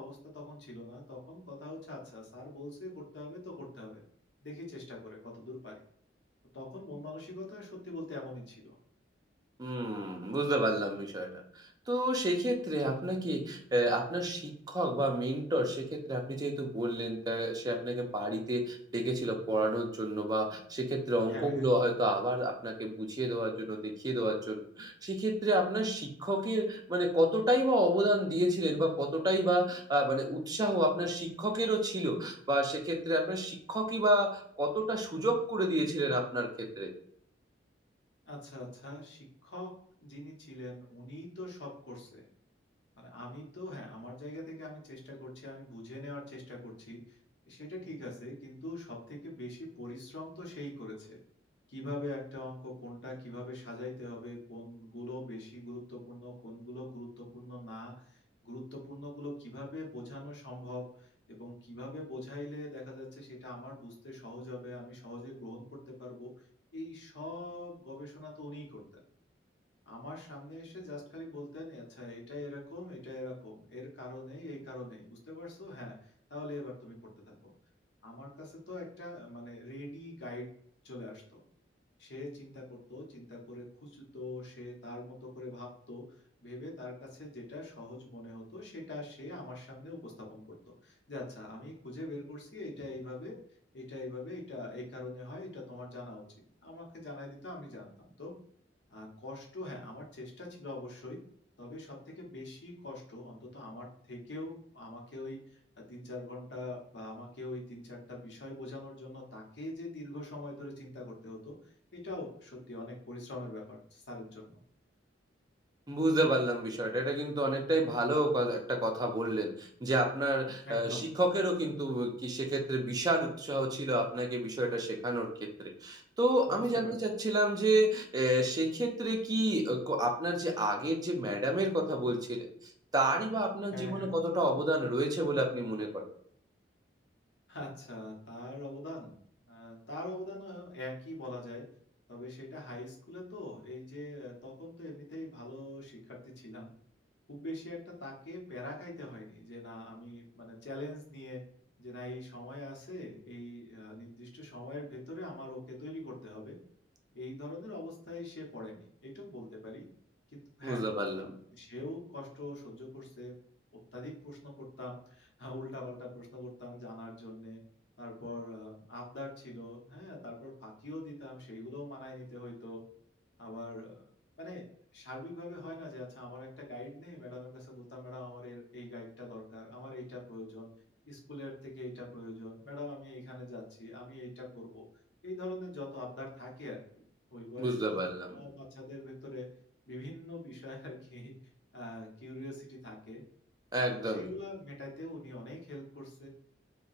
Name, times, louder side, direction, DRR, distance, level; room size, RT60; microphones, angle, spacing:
voice 1, 0.0-4.0 4.4-5.8 6.5-8.8 21.3-21.7 38.3-39.7 40.0-42.2 42.9-47.2 47.4-51.2 51.7-66.3 66.7-69.0 69.9-77.0 77.3-77.5 78.0-80.5 80.8-81.4 82.0-86.0 86.4-93.4 93.7-98.3 98.9-101.2 101.6-114.5 120.6-121.1 126.5-126.9 133.7-134.1 137.5-139.1 139.5-141.6 142.1-146.7 147.3-151.4 151.8-156.6 157.1-159.8 160.3-161.3 161.5-163.3 163.9-167.6 168.0-172.8 173.4-174.1 174.4-174.7 174.9-180.7 181.1-184.8 185.2-186.8 187.3-189.5 189.9-191.3 191.7-193.2 193.8-196.3, left 1 dB, 70° left, 0 dB, 0.9 m, -44 dB
voice 2, 9.6-36.5 36.8-36.9 115.9-125.3 125.6-132.5 132.9-136.1 160.6-161.3 187.6-188.3 193.7-194.3, right 1 dB, 20° right, 3 dB, 0.5 m, -30 dB
2.8 x 2.2 x 4.0 m, 0.65 s
head